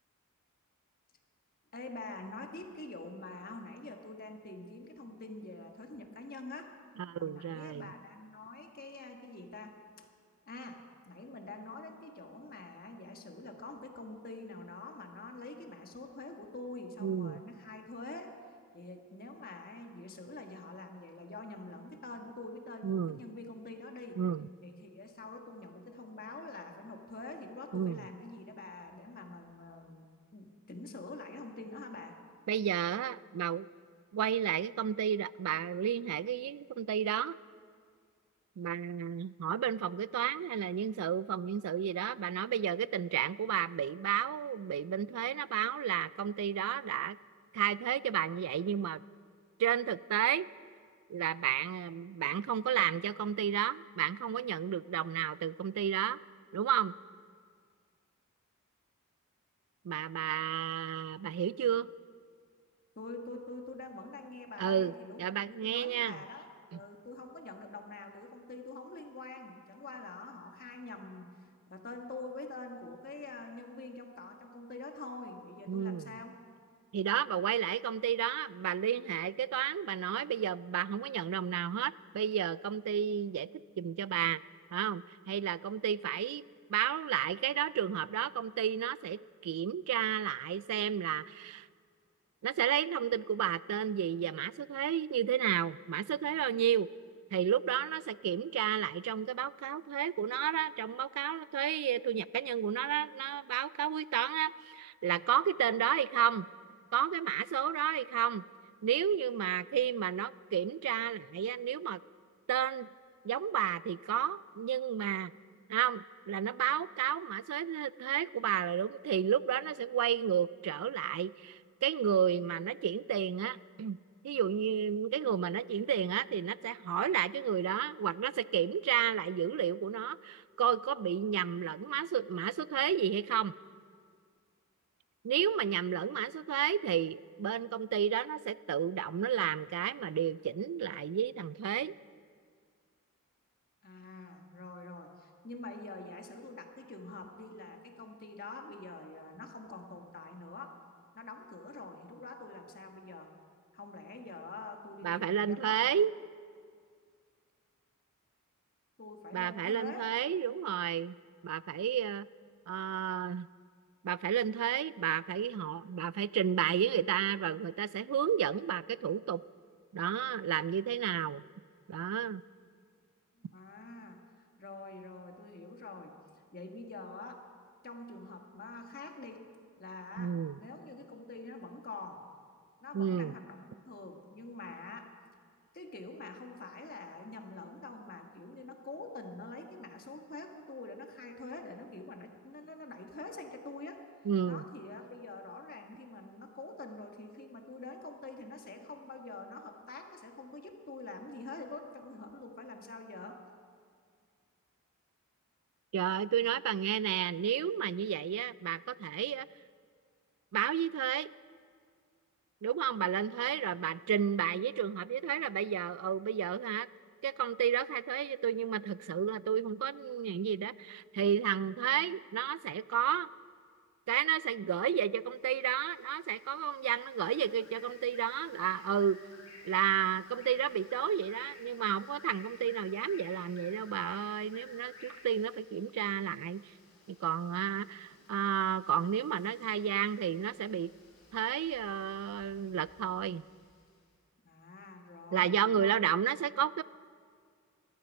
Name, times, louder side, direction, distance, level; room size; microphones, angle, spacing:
voice 1, 1.7-6.7 7.2-10.1 10.5-18.3 18.7-24.2 24.6-30.1 30.3-32.2 63.0-66.5 66.7-76.3 143.8-150.7 151.1-153.3 153.7-155.7 159.0-160.0 173.3-174.2 174.6-176.2 176.5-177.4 177.8-179.4 179.8-182.2 182.8-185.1 185.7-194.0 194.4-203.4 244.4-245.9, left 3 dB, 40° left, 1.4 m, -46 dB
voice 2, 7.0-7.9 17.0-17.4 22.8-23.2 24.2-24.5 27.7-28.0 32.5-33.7 34.1-37.4 38.6-47.2 47.5-49.0 49.6-50.5 51.1-56.2 56.5-56.9 59.8-61.9 64.6-64.9 65.2-66.2 66.7-66.8 75.7-76.1 76.9-83.5 83.8-84.4 84.7-86.4 86.7-91.7 92.4-96.9 97.3-106.5 106.9-108.4 108.8-112.0 112.5-112.9 113.2-115.3 115.7-124.0 124.2-133.5 135.2-142.0 155.0-156.1 159.3-161.2 161.4-162.3 162.7-163.5 164.0-169.4 169.9-171.4 171.9-172.4 180.2-180.6 182.9-183.3 194.3-194.6 205.9-209.5 210.5-211.3 212.6-216.9 217.2-223.3 224.1-229.2 229.6-236.6 237.1-240.9 241.3-243.4 245.3-246.8, right 9 dB, 85° right, 0.3 m, -32 dB
Bird, 225.2-243.9, left 3 dB, 85° left, 4.2 m, -56 dB
20.0 x 13.0 x 5.3 m
head